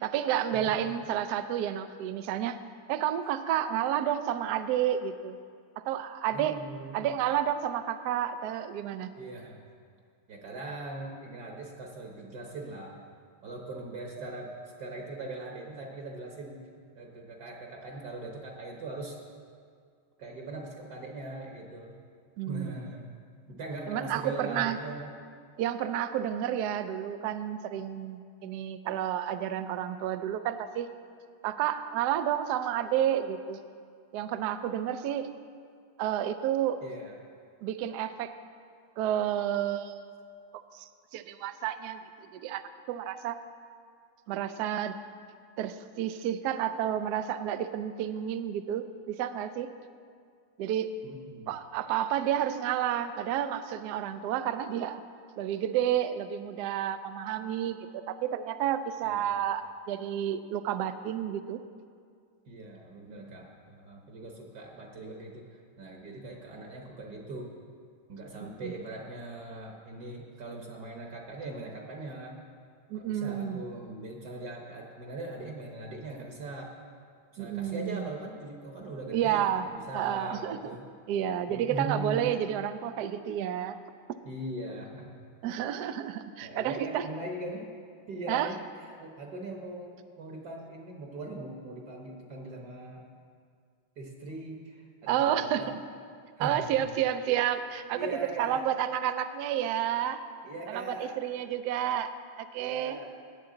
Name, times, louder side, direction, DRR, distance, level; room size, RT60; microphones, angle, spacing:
voice 1, 0.0-2.6 2.9-5.4 5.8-6.6 6.9-9.1 22.4-22.8 23.9-24.8 25.6-30.9 31.4-33.6 34.1-35.3 36.0-36.8 37.6-38.3 39.0-40.0 40.5-42.0 42.3-43.4 44.3-44.9 45.6-49.7 50.6-50.9 51.5-55.0 55.4-61.6 68.6-68.7 72.9-73.6 77.4-78.1 79.1-79.6 79.9-80.8 81.1-83.8 85.4-87.1 88.3-88.5 95.1-95.7 96.4-100.2 100.7-103.0, right 10 dB, 80° right, 11 dB, 0.9 m, -30 dB
voice 2, 0.5-0.9 6.3-7.1 9.2-9.7 10.3-13.0 13.4-14.5 14.8-16.6 17.0-19.2 20.2-22.0 22.5-23.1 23.5-25.1 36.8-37.2 51.0-51.5 59.0-59.3 62.4-67.5 68.1-72.4 72.9-76.7 77.3-80.9 81.5-82.3 84.2-85.2 85.5-85.6 86.4-87.7 88.1-93.0 94.0-95.7 96.4-96.8 97.9-98.7 100.4-101.2 102.5-103.1, right 2 dB, 55° right, 0 dB, 1.4 m, -40 dB
17.5 x 8.0 x 3.8 m, 2.2 s
omnidirectional pair, 2.3 m